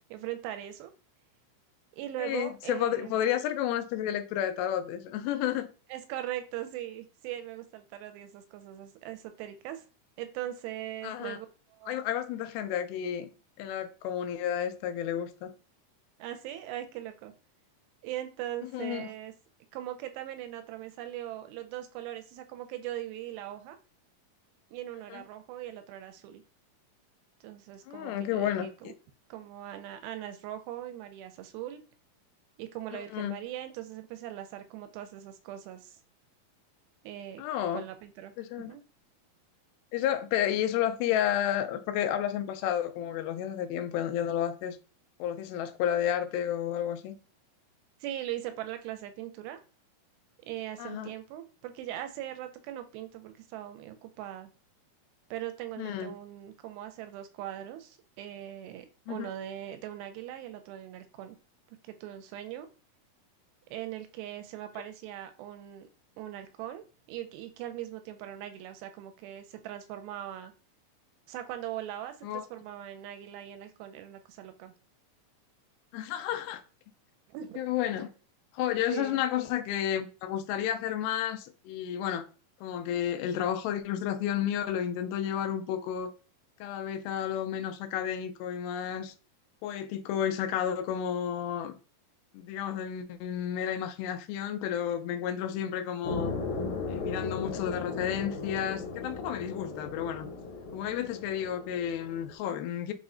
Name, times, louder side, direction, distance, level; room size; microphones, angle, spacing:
voice 1, 0.1-0.9 2.0-3.2 5.9-9.8 10.2-11.5 11.8-12.0 16.2-17.3 18.0-19.3 19.7-23.8 24.7-26.4 27.4-28.9 29.3-31.8 32.6-35.9 37.0-37.4 37.7-38.8 48.0-49.6 50.5-54.5 55.3-61.4 61.8-62.7 63.7-65.9 66.2-70.5 71.3-74.7 77.3-77.6 78.9-79.2, right 12 dB, 85° right, 2.3 m, -40 dB
voice 2, 2.2-5.7 11.0-11.4 11.9-13.3 13.6-15.5 18.7-19.1 25.1-25.2 27.9-28.9 32.9-33.4 37.4-37.8 38.4-38.7 39.9-44.8 45.2-47.2 50.8-51.1 55.8-56.1 59.1-59.3 72.2-72.4 75.9-76.6 77.6-78.1 78.5-82.3 82.6-86.1 86.6-89.1 89.6-91.8 92.3-96.3 96.9-100.3 100.7-102.9, left 10 dB, 90° left, 2.5 m, -31 dB
sound 1, 96.0-102.3, left 4 dB, 70° left, 1.7 m, -37 dB
5.8 x 2.1 x 3.7 m
omnidirectional pair, 4.3 m